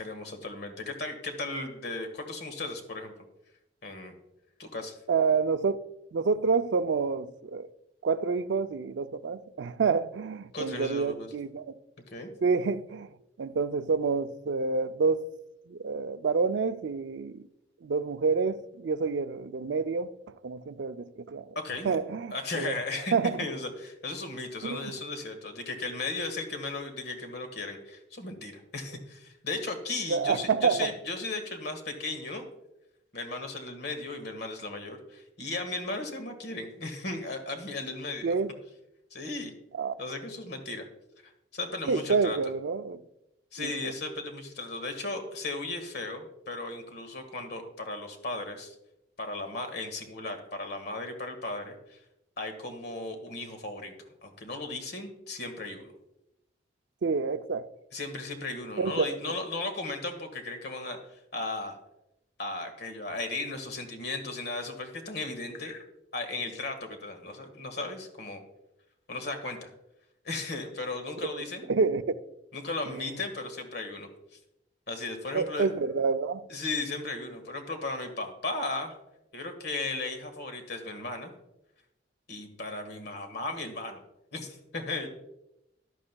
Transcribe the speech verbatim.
Tenemos actualmente. ¿Qué tal, qué tal de cuántos son ustedes, por ejemplo, en tu casa? Ah, noso- nosotros somos eh, cuatro hijos y dos papás. En Cuatro hijos y dos realidad, papás. sí, no- Ok. sí. Entonces somos eh, dos eh, varones y dos mujeres. Yo soy el del medio, como siempre el despreciado. Ok. Ok. Pero Eso, eso es un mito, eso no, eso no es cierto. De que, que el medio es el que menos, de que, que menos quieren. Eso es mentira. De hecho, aquí yo soy, yo soy, yo soy de hecho el más pequeño. Mi hermano es el del medio y mi hermana es la mayor. Y a mi hermano es el que más quieren. A, a mí, el del medio. sí, Sí. O sea que eso es mentira. Eso depende sí, mucho del puede ser, trato. ¿no? Sí, Sí, eso depende mucho del trato. De hecho, se oye feo, pero incluso cuando para los padres, para la ma- en singular, para la madre y para el padre, hay como un hijo favorito. Aunque no lo dicen, siempre hay uno. sí, exacto, Siempre, siempre hay uno. No lo, di- no, exacto. lo no lo comentan porque creen que van a, a, a, qué sé yo, a herir nuestros sentimientos y nada de eso, pero es que es tan evidente a- en el trato que te dan. ¿No, sa- no sabes? Como uno se da cuenta. Pero nunca lo dicen, nunca lo admiten, pero siempre hay uno. Así es, por ejemplo, Es verdad, ¿no? sí, siempre hay uno. Por ejemplo, para mi papá, yo creo que la hija favorita es mi hermana y para mi mamá, mi hermano.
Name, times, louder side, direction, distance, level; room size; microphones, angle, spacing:
voice 1, 0.0-3.1 3.8-4.1 4.6-4.9 10.5-11.3 12.1-12.3 21.5-22.0 22.3-32.4 33.1-38.3 39.1-39.5 40.0-40.8 41.2-42.4 43.5-48.7 49.2-52.0 52.4-53.9 54.2-55.9 57.9-61.8 62.4-65.8 66.1-68.4 69.1-69.7 70.2-71.7 72.5-74.1 74.9-75.7 76.5-79.0 79.3-81.3 82.3-84.0 84.3-85.1, left 3 dB, 60° left, 1.7 m, -36 dB
voice 2, 5.1-5.8 6.1-7.7 8.0-11.7 12.4-13.1 13.4-15.3 15.7-17.4 17.8-20.1 20.4-21.5 21.8-22.8 23.1-23.5 24.6-25.0 30.1-30.9 38.2-38.5 39.7-39.9 41.9-43.0 43.6-43.9 57.0-57.7 58.8-59.4 71.3-72.2 72.8-73.0 75.3-76.5, right 5 dB, 70° right, 0.4 m, -28 dB
14.0 x 11.5 x 2.3 m
head